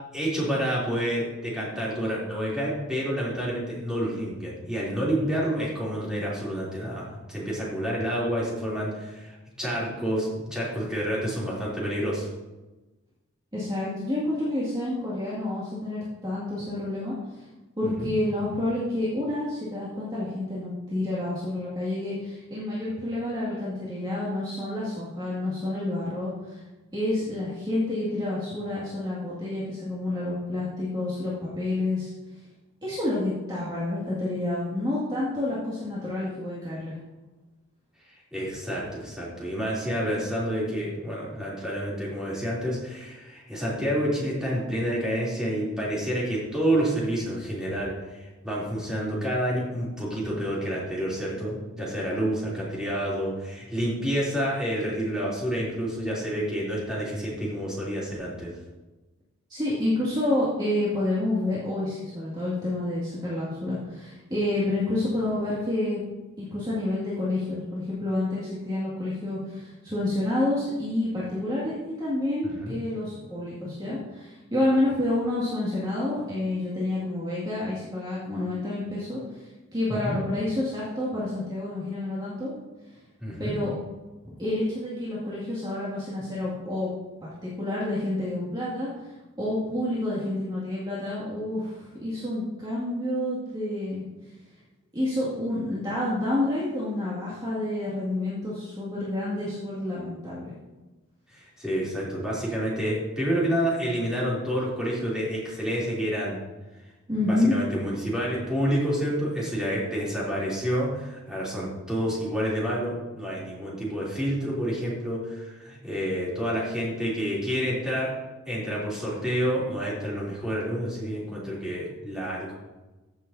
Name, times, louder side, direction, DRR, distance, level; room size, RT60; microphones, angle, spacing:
voice 1, 0.1-12.3 17.8-18.1 38.3-58.5 72.4-72.7 79.9-80.2 83.2-83.5 101.3-106.4 107.2-118.1 118.5-122.5, equal, 5° right, -7 dB, 3.2 m, -29 dB
voice 2, 13.5-17.5 17.8-26.6 26.9-32.1 32.8-37.0 59.5-66.0 66.4-82.5 83.4-83.7 84.4-86.9 87.2-89.1 89.4-94.0 94.9-100.5 107.1-107.6, left 1 dB, 20° right, -9 dB, 2.3 m, -29 dB
15.0 x 7.4 x 2.8 m, 1.1 s
head